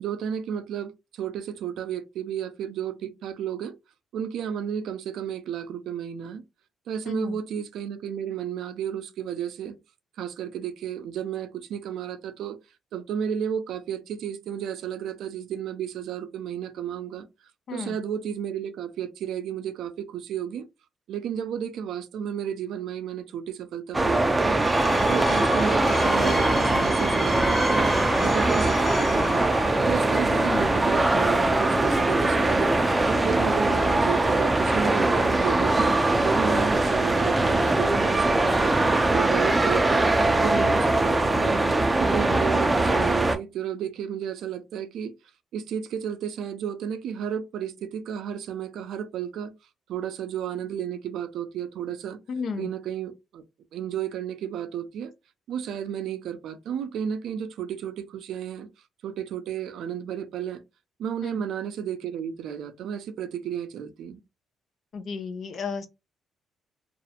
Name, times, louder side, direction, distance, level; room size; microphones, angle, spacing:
voice 1, 0.0-3.7 4.1-6.4 6.9-9.8 10.2-12.6 12.9-17.3 17.7-20.7 21.1-24.6 25.1-27.9 28.2-29.4 29.9-32.7 33.0-38.8 39.1-40.1 40.4-41.6 42.0-45.1 45.5-49.5 49.9-52.2 52.6-53.4 53.7-55.1 55.5-58.7 59.0-60.6 61.0-64.2, right 8 dB, 80° right, 0.4 m, -32 dB
voice 2, 7.0-7.4 17.7-18.0 30.3-30.8 52.3-52.7 61.2-61.4 64.9-65.9, left 5 dB, 60° left, 0.5 m, -33 dB
sound 1, 23.9-43.4, right 2 dB, 15° right, 0.4 m, -22 dB
Screech, 24.5-29.9, left 2 dB, 25° left, 1.0 m, -32 dB
2.4 x 2.0 x 2.7 m
cardioid pair, 90°, 0 cm